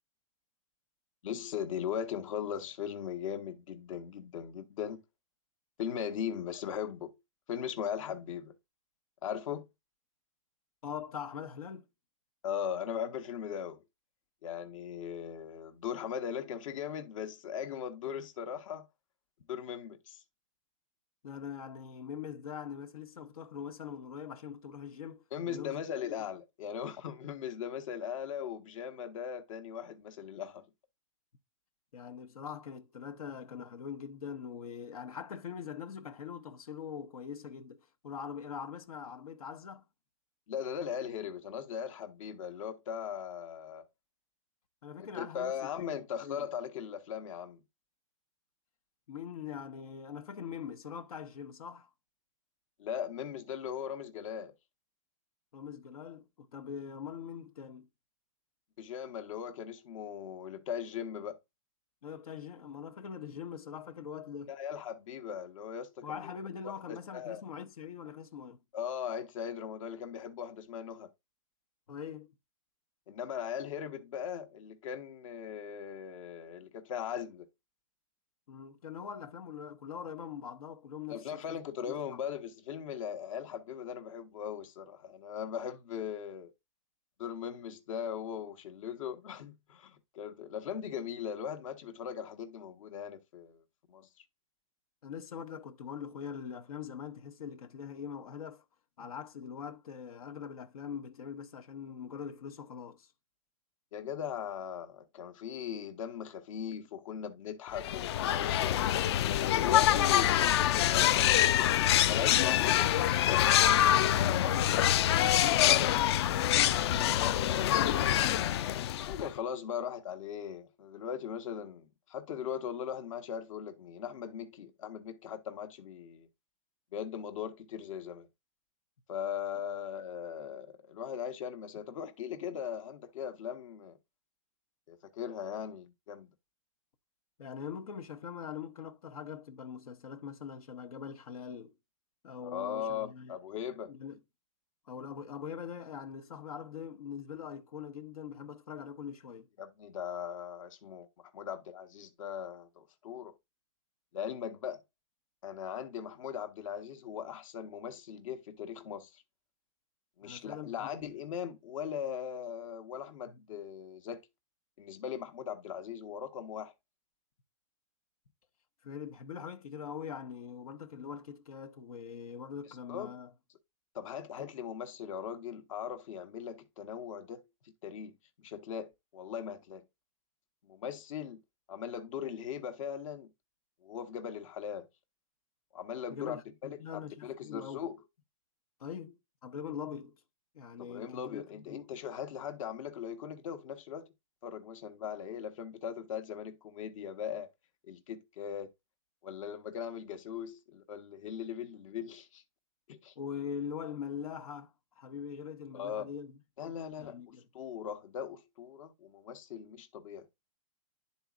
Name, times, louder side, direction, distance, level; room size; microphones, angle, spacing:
voice 1, 1.2-5.0 5.8-7.2 7.5-8.5 9.2-9.7 12.4-13.8 14.4-18.9 19.5-20.2 25.3-30.6 40.5-43.8 45.0-47.6 52.8-54.5 58.8-61.4 64.5-66.3 66.6-66.7 67.1-67.4 68.7-71.1 73.1-77.5 81.1-86.5 87.2-93.6 93.9-94.1 103.9-108.8 109.5-113.0 119.0-126.3 126.9-128.3 129.1-134.0 134.9-136.3 142.4-143.9 149.6-153.3 154.1-154.8 155.4-159.2 160.2-164.2 164.8-166.7 172.9-173.1 173.9-177.4 177.8-178.2 178.4-179.8 180.6-181.4 181.7-183.3 183.8-184.9 185.7-188.0 190.8-194.1 194.4-197.5 197.9-198.7 199.2-202.4 202.9-203.1 205.7-206.1 206.6-210.3, left 8 dB, 65° left, 1.0 m, -39 dB
voice 2, 10.8-11.9 21.2-25.8 31.9-39.8 44.8-45.5 45.8-46.0 46.2-46.4 49.1-51.9 55.5-57.9 62.0-64.6 66.0-68.6 71.9-72.3 78.5-81.6 81.9-82.2 95.0-98.6 99.0-103.1 114.2-118.6 137.4-141.7 142.2-143.4 143.9-144.2 144.9-149.5 160.2-160.9 168.8-173.3 174.4-174.5 186.1-187.8 188.8-190.1 190.5-191.9 203.2-206.3 206.6-207.4, left 7 dB, 90° left, 0.9 m, -42 dB
sound 1, 107.8-119.4, left 12 dB, 45° left, 0.4 m, -26 dB
11.5 x 4.0 x 2.3 m
hypercardioid pair, 155°, 18 cm